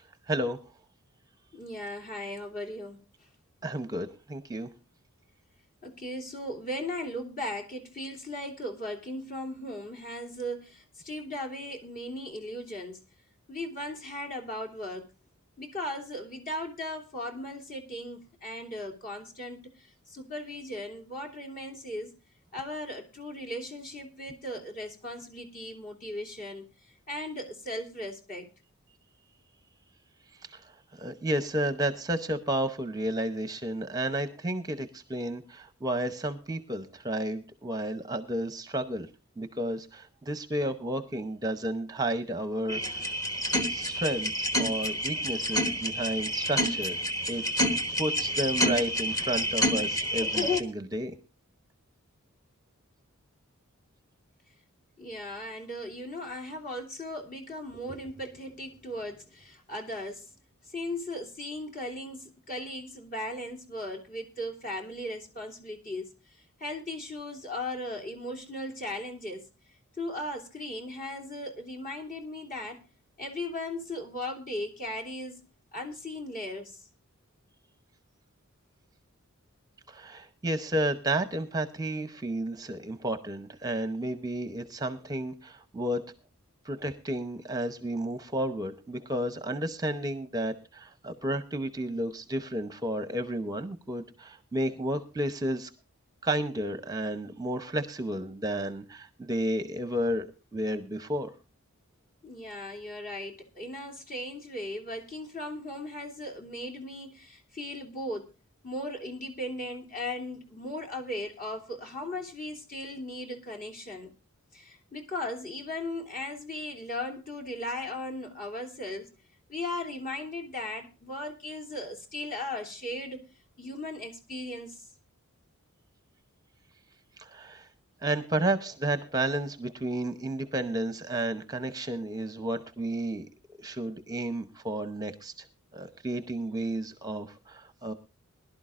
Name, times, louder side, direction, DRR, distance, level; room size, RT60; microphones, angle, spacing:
voice 1, 0.3-0.6 3.6-4.7 30.4-39.1 39.4-43.1 43.6-47.0 47.3-51.1 79.9-86.0 86.6-95.7 96.2-101.3 127.2-127.7 128.0-133.3 133.6-135.5 135.7-137.9, right 1 dB, 15° right, 10 dB, 0.8 m, -32 dB
voice 2, 1.5-3.0 5.8-13.0 13.5-15.0 15.6-22.1 22.5-26.7 27.1-28.5 55.0-60.3 60.6-69.5 70.0-72.8 73.2-75.4 75.7-76.8 102.2-108.3 108.6-114.1 114.5-119.1 119.5-123.2 123.6-124.8, left 1 dB, 40° left, 2 dB, 3.0 m, -37 dB
sound 1, 42.7-50.6, equal, 15° left, 1.3 m, -29 dB
21.5 x 11.5 x 2.5 m, 0.31 s
head